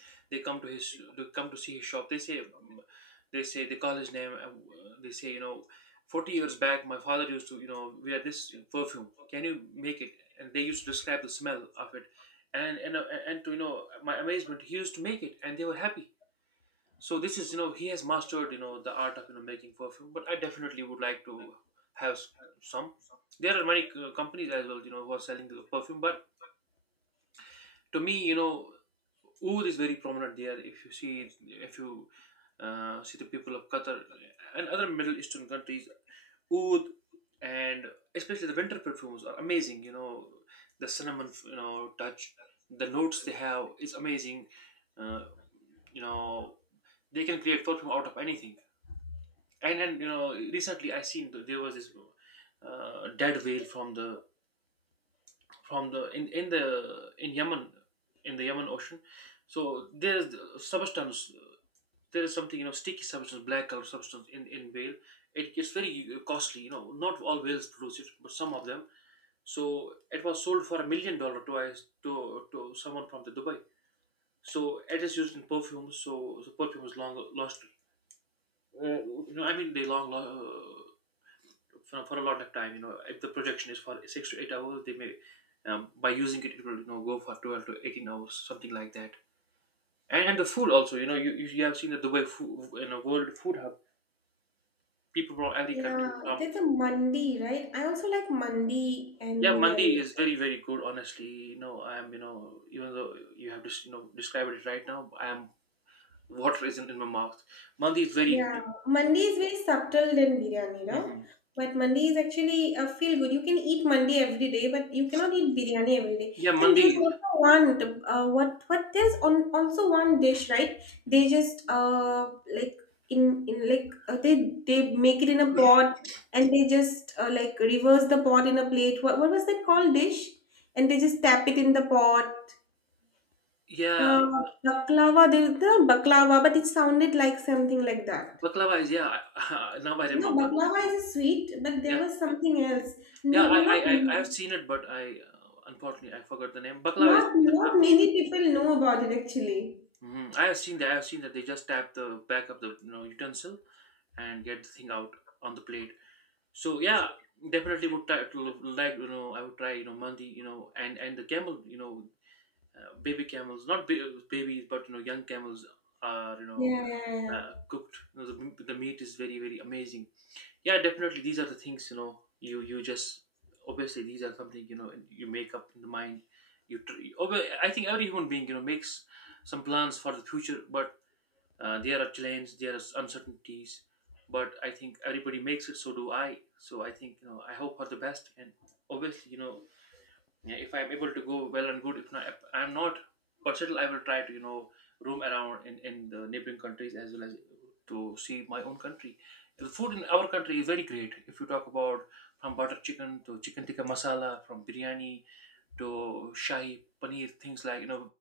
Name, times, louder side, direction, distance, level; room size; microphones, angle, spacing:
voice 1, 0.0-10.1 10.4-16.0 17.0-21.6 22.0-22.3 22.6-22.9 23.4-26.2 27.3-28.7 29.4-32.3 32.6-36.9 37.4-42.3 42.7-44.7 45.0-45.3 45.9-46.5 47.1-48.5 49.6-54.2 55.6-57.7 58.2-61.5 62.1-68.8 69.5-73.6 74.4-77.6 78.7-80.9 81.3-81.4 81.9-85.4 85.6-89.1 90.1-93.7 95.1-96.4 99.4-105.5 105.9-106.0 106.3-108.4 110.9-111.2 115.1-115.2 116.4-117.1 125.5-125.8 126.0-126.2 133.7-134.2 138.4-140.5 141.9-142.1 143.3-147.2 147.6-147.7 150.0-153.6 154.2-155.1 155.4-156.1 156.5-162.3 162.7-165.7 166.0-166.7 167.3-172.2 172.4-173.2 173.6-176.2 176.7-180.9 181.6-183.8 184.3-188.5 188.9-189.9 190.4-193.0 193.4-194.7 195.0-208.1, right 2 dB, 50° right, 0.9 m, -34 dB
voice 2, 95.7-99.9 108.3-108.6 108.9-111.2 111.6-122.8 123.1-125.9 126.3-130.3 130.8-132.5 134.0-138.4 140.1-144.1 147.0-149.8 166.6-167.5, left 4 dB, 50° left, 0.7 m, -25 dB
6.3 x 2.5 x 3.2 m
hypercardioid pair, 175°, 40 cm